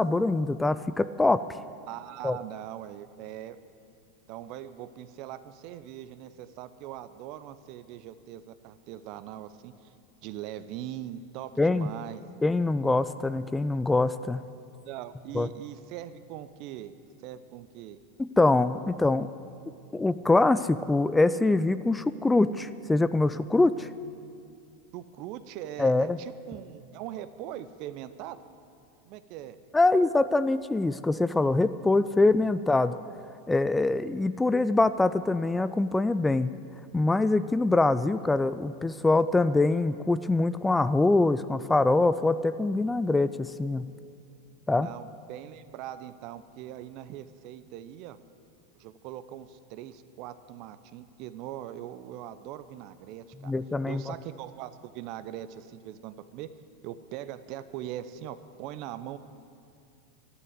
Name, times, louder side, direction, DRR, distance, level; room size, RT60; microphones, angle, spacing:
voice 1, 0.0-1.4 2.2-2.4 11.6-11.9 12.4-14.4 15.3-15.5 18.2-19.3 19.9-23.9 25.8-26.2 29.7-33.0 33.5-36.6 36.9-43.9 44.7-44.9 53.4-54.1, left 2 dB, 10° left, 14 dB, 0.4 m, -24 dB
voice 2, 1.9-3.6 4.3-9.9 10.2-12.2 14.8-16.9 17.2-18.0 24.9-28.4 29.1-29.6 44.7-48.2 48.8-53.5 53.9-56.5 56.8-59.2, right 12 dB, 55° right, 13 dB, 0.7 m, -41 dB
11.0 x 11.0 x 8.1 m, 2.5 s
hypercardioid pair, 100°, 0 cm